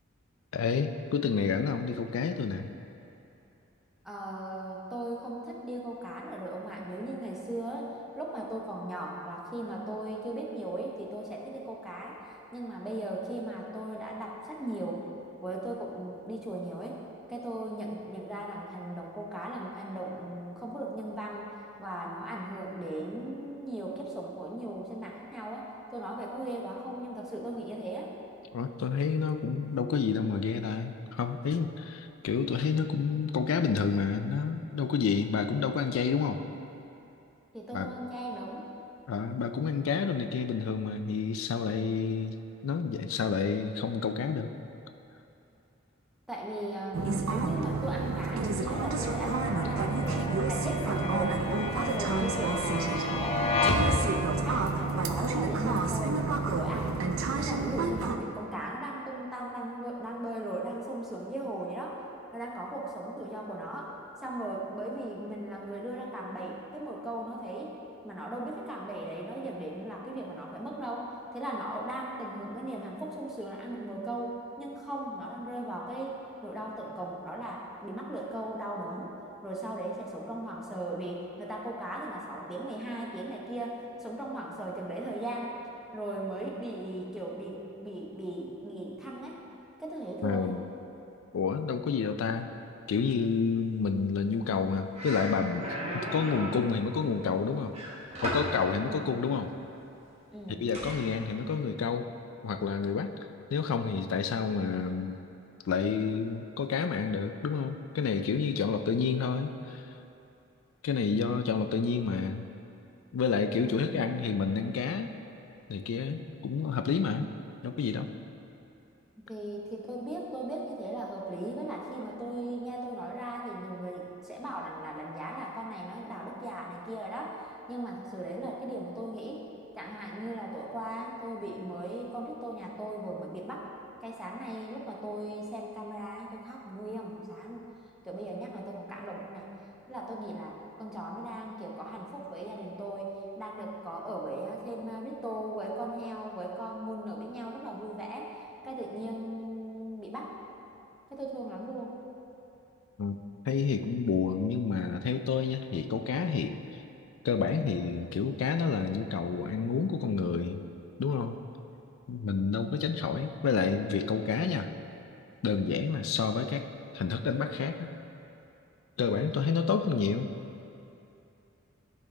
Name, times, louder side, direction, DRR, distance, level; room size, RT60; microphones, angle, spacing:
voice 1, 0.5-2.7 28.5-36.4 37.7-37.9 39.1-42.4 42.6-44.5 90.2-90.7 91.3-92.5 92.9-97.7 98.2-99.5 100.6-102.1 102.4-103.1 103.5-105.2 105.7-109.8 110.8-112.5 113.1-115.1 115.7-117.3 117.6-118.1 153.0-156.6 157.2-160.6 161.0-161.4 162.1-164.7 165.4-166.7 166.9-167.9 169.0-170.3, left 5 dB, 90° left, 8 dB, 0.4 m, -29 dB
voice 2, 4.0-12.1 12.5-15.1 15.4-17.0 17.3-21.5 21.8-28.1 37.5-38.7 46.3-51.4 51.7-56.2 56.5-56.9 57.4-62.0 62.3-63.9 64.2-67.7 68.0-79.1 79.4-85.5 85.9-89.4 89.8-90.5 98.9-99.1 100.3-100.7 113.7-114.2 119.3-127.4 127.7-129.4 129.7-133.6 134.0-137.6 138.0-139.5 139.9-148.3 148.6-150.3 151.1-151.9, right 1 dB, ahead, -4 dB, 0.8 m, -38 dB
sound 1, 46.9-58.2, right 4 dB, 90° right, 0.5 m, -30 dB
sound 2, 48.7-54.6, left 3 dB, 30° left, 0.5 m, -32 dB
sound 3, 94.5-94.6 94.9-96.6 97.7-98.5 100.7-101.0, equal, 30° right, 1.1 m, -35 dB
12.0 x 4.0 x 3.7 m, 2.8 s
head